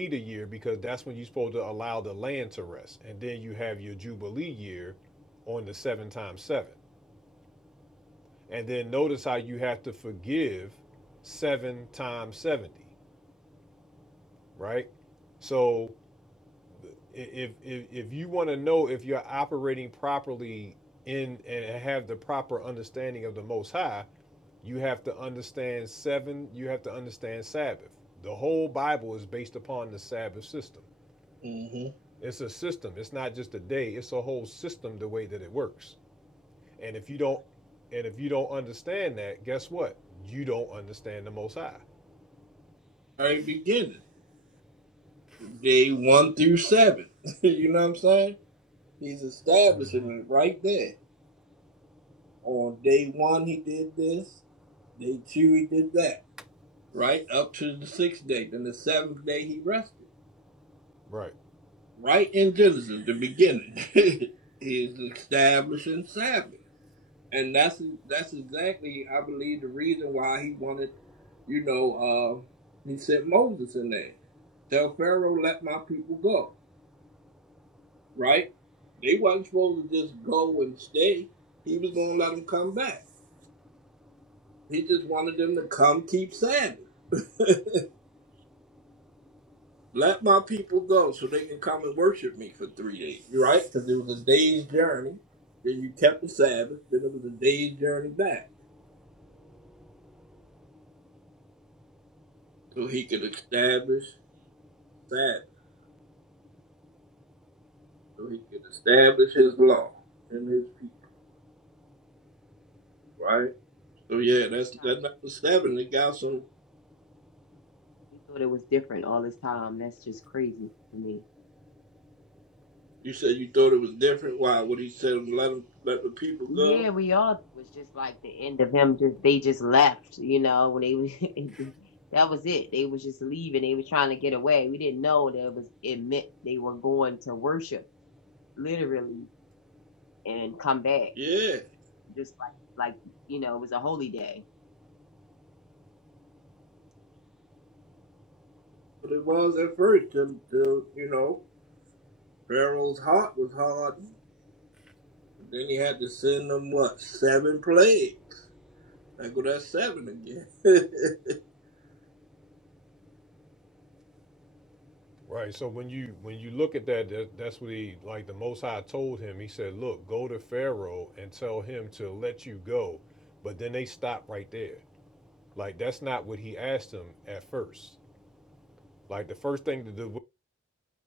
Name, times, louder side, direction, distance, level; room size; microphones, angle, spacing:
voice 1, 0.0-4.9 5.5-6.7 8.5-10.8 11.2-12.7 14.6-14.9 15.4-15.9 16.8-20.7 21.1-24.0 24.6-27.9 28.2-30.7 32.2-35.9 36.8-37.4 37.9-41.9 45.3-45.5 61.1-61.4 71.0-71.3 78.1-78.2 84.5-84.7 88.8-88.9 99.2-100.4 131.5-131.6 159.0-159.2 165.3-173.0 173.4-174.8 175.6-177.9 179.1-180.2, equal, ahead, 0.6 m, -33 dB
voice 2, 31.4-31.9 43.2-44.0 45.4-48.3 49.0-50.9 52.4-54.2 55.0-56.2 56.9-59.8 62.0-64.3 64.6-66.4 67.3-70.9 71.5-72.4 72.8-74.1 74.7-76.5 78.2-78.4 79.0-81.2 81.7-83.0 84.7-86.8 87.1-87.8 89.9-95.2 95.6-98.4 102.8-104.1 105.1-105.4 108.2-108.4 108.8-109.9 110.3-110.9 113.2-113.5 114.1-116.4 123.0-126.8 141.2-141.6 149.0-151.4 152.5-154.1 155.4-158.4 159.2-161.4, right 2 dB, 35° right, 1.3 m, -25 dB
voice 3, 118.3-121.2 126.5-131.7 132.1-137.8 138.6-139.3 140.2-141.1 142.2-142.5 142.8-142.9 143.3-144.4, left 5 dB, 75° left, 0.7 m, -27 dB
9.5 x 3.6 x 3.1 m
head